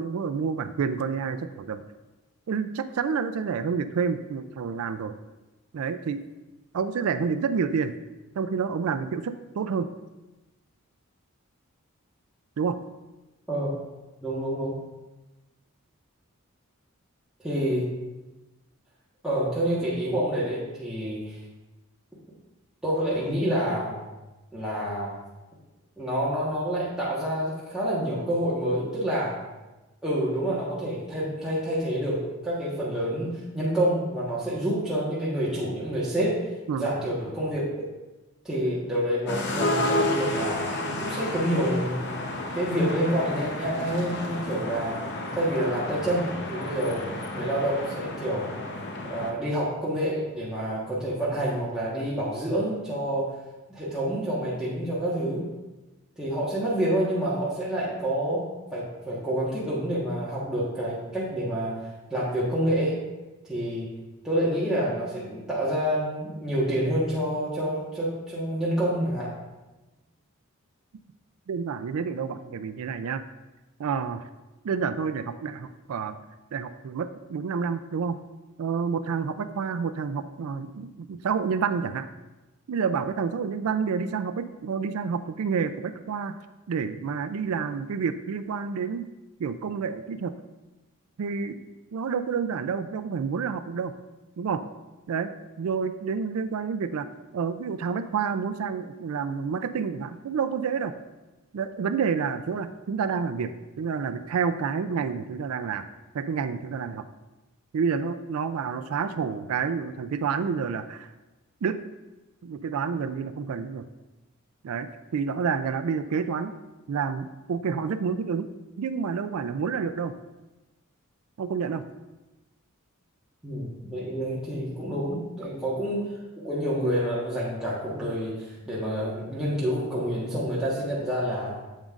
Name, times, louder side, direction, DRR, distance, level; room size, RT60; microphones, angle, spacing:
voice 1, 0.0-1.8 2.5-5.1 5.7-6.2 6.7-7.9 8.4-9.9 12.6-12.8 36.7-36.9 71.5-73.2 73.8-74.2 74.6-76.1 76.5-78.2 78.6-82.1 82.7-86.4 86.7-89.0 89.4-90.3 91.2-91.6 91.9-93.9 94.4-94.6 95.1-97.1 97.3-100.9 101.5-103.5 103.8-105.9 106.1-107.0 107.7-111.1 111.6-111.8 112.4-113.9 114.6-116.5 116.9-118.5 118.8-120.1 121.4-121.8, right 6 dB, 80° right, 10 dB, 0.4 m, -29 dB
voice 2, 14.2-14.8 17.4-17.9 19.2-21.4 22.8-24.0 24.5-25.1 26.0-29.4 30.0-36.4 36.7-37.6 38.4-40.7 41.0-42.0 42.5-45.0 45.3-47.0 47.3-48.5 49.1-53.3 53.7-55.5 56.2-58.4 58.7-61.8 62.1-63.0 63.4-63.9 64.2-69.3 123.4-126.0 126.4-131.6, right 1 dB, 5° right, -9 dB, 1.3 m, -28 dB
sound 1, 39.3-49.3, left 1 dB, 50° left, 0.8 m, -31 dB
8.9 x 7.3 x 2.5 m, 1.1 s
head